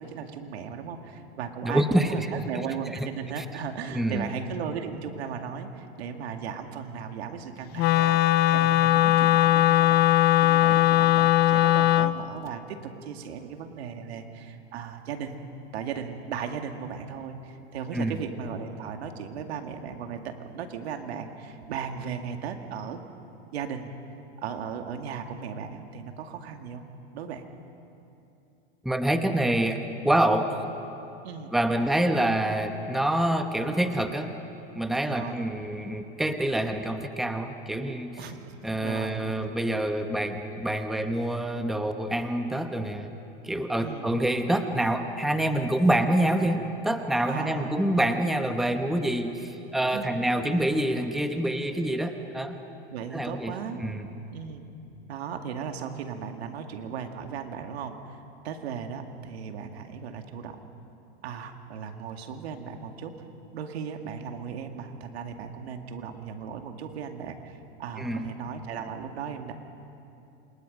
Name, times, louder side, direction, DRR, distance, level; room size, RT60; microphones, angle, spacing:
voice 1, 0.0-8.2 8.5-15.4 15.7-23.0 23.5-23.9 24.4-26.8 27.1-27.4 31.2-31.5 35.0-35.4 38.2-38.4 38.8-39.3 43.8-44.2 47.3-47.8 49.9-50.2 52.9-53.8 54.3-54.7 55.1-58.2 58.4-60.6 61.2-63.3 63.5-69.5, right 7 dB, 80° right, 5 dB, 2.3 m, -36 dB
voice 2, 1.6-2.3 3.4-3.5 3.9-4.3 17.9-18.2 28.8-30.5 31.5-34.3 34.7-38.2 38.6-43.1 43.4-52.5 53.1-54.1 68.0-68.3, right 1 dB, ahead, 7 dB, 1.1 m, -26 dB
Wind instrument woodwind instrument, 7.8-12.1, left 14 dB, 30° left, 0.5 m, -20 dB
28.0 x 27.5 x 5.4 m, 2.9 s
supercardioid pair, 130°, 32 cm